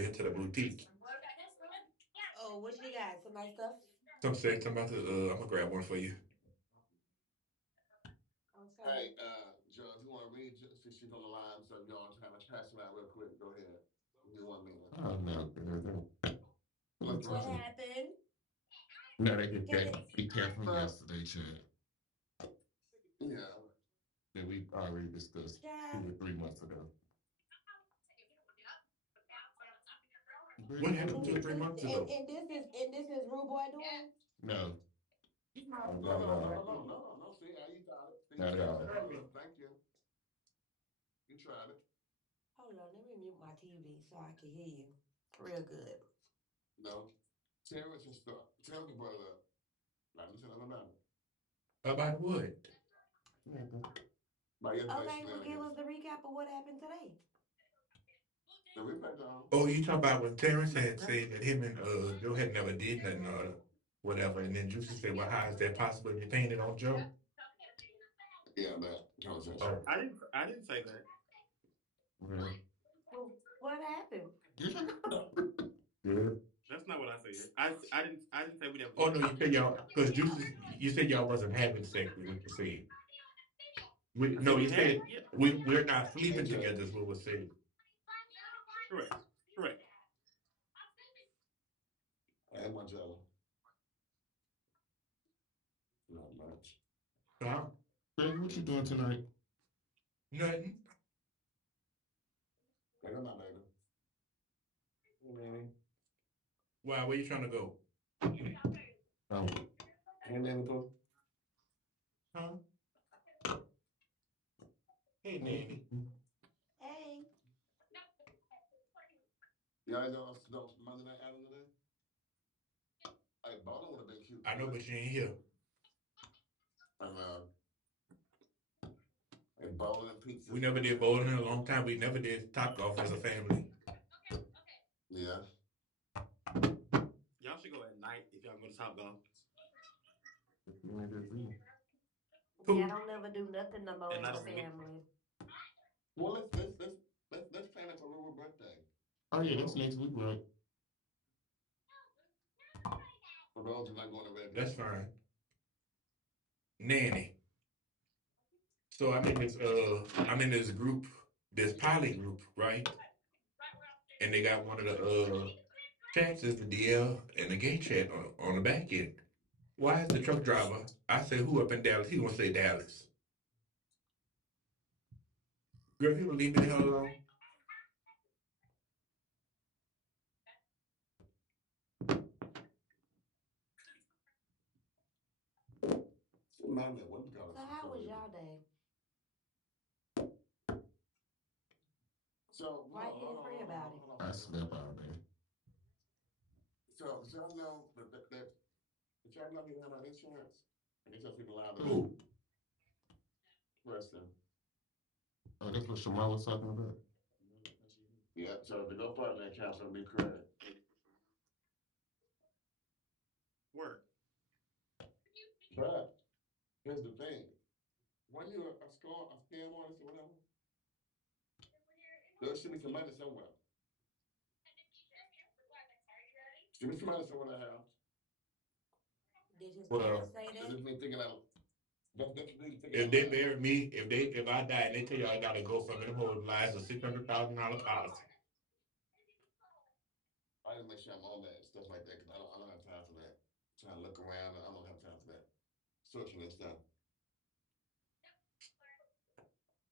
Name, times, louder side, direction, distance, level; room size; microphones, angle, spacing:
voice 1, 0.0-0.7 4.2-6.1 30.8-32.0 35.7-36.6 38.9-39.2 51.8-52.5 59.5-63.5 64.0-67.0 69.6-69.8 79.0-82.8 84.1-85.0 85.3-87.4 97.4-97.7 100.3-100.7 106.8-107.7 112.3-112.6 115.2-115.8 124.4-125.3 130.5-133.5 142.7-142.9 154.5-155.0 156.8-157.2 159.0-161.2 161.5-162.3 162.6-162.8 164.2-165.5 166.1-169.1 169.8-173.0 176.0-177.1 201.8-202.0 229.9-230.2 232.9-238.1, right 2 dB, 40° right, 0.7 m, -34 dB
voice 2, 0.9-1.9 2.1-2.5 2.8-3.1 4.1-4.2 8.8-13.8 14.2-14.9 17.0-17.5 18.7-19.2 20.3-20.9 23.2-23.7 27.7-27.8 28.6-28.8 29.3-30.6 32.5-32.6 33.8-34.0 36.0-39.7 41.3-41.7 46.8-47.1 47.6-49.3 50.1-50.9 52.9-53.0 53.6-54.0 54.6-55.6 58.5-59.5 62.0-62.6 63.0-63.3 65.1-65.3 65.5-65.8 66.9-67.1 67.4-69.7 71.0-71.4 72.4-72.6 73.1-73.2 73.5-73.6 75.1-75.3 76.7-76.8 77.3-77.5 77.8-78.0 79.9-80.7 81.9-82.6 82.9-83.9 84.5-84.7 85.0-85.1 85.5-85.7 86.0-87.0 88.1-89.1 89.6-90.0 90.7-91.2 92.5-93.2 96.1-96.7 98.2-99.0 103.0-103.6 105.2-105.7 108.5-108.9 110.1-110.9 113.3-113.4 116.0-116.1 117.9-118.6 118.9-119.0 119.9-121.7 123.0-123.1 123.4-124.7 126.2-126.3 127.0-127.5 129.6-131.8 134.1-134.4 134.7-134.8 135.1-135.5 139.3-139.9 141.3-141.8 142.9-143.1 144.8-144.9 145.5-145.7 146.2-146.9 147.3-148.8 149.3-149.8 151.9-152.1 152.6-155.0 159.9-160.0 163.0-163.1 163.6-164.2 165.3-166.3 170.5-170.7 177.0-177.2 177.4-177.9 180.5-180.6 183.8-184.0 186.5-188.2 192.5-194.8 197.0-198.4 199.3-200.4 201.1-202.0 203.4-203.5 203.8-204.3 207.4-210.4 213.8-213.9 215.3-216.1 216.8-217.5 218.3-220.4 221.9-223.5 224.9-227.8 230.5-231.4 232.1-233.4 234.9-235.1 235.3-235.5 235.9-236.4 236.8-237.2 237.7-238.2 239.6-239.8 240.6-243.3 243.8-245.4 246.0-246.8 248.2-248.3 248.8-249.0, left 2 dB, 45° left, 0.9 m, -47 dB
voice 3, 2.3-3.8 8.5-9.0 17.3-18.1 19.7-19.9 25.6-26.0 31.0-34.1 42.6-44.9 45.4-46.0 54.9-57.1 73.1-73.3 73.6-74.3 80.3-80.4 116.8-117.3 142.6-145.0 187.5-188.6 192.9-194.0 229.5-230.8, right 1 dB, ahead, 0.9 m, -46 dB
voice 4, 14.9-16.0 17.1-17.6 19.2-19.9 20.3-21.6 24.3-25.6 25.9-26.9 30.6-31.4 34.4-34.7 35.8-36.5 38.4-38.9 53.5-53.8 72.2-72.5 74.6-74.9 76.0-76.3 98.2-99.2 109.3-109.5 113.4-113.5 115.4-115.6 115.9-116.0 140.8-141.5 149.3-150.4 159.2-159.3 185.8-185.9 194.2-195.2 201.8-202.0 205.6-206.9, left 3 dB, 70° left, 0.6 m, -38 dB
voice 5, 69.9-71.0 76.7-79.0 84.5-85.2 88.9-89.1 89.6-89.7 108.2-108.5 137.4-139.1 144.1-144.6 160.1-160.3 182.1-182.2 213.7-214.0, right 4 dB, 70° right, 0.5 m, -39 dB
2.6 x 2.2 x 2.9 m
head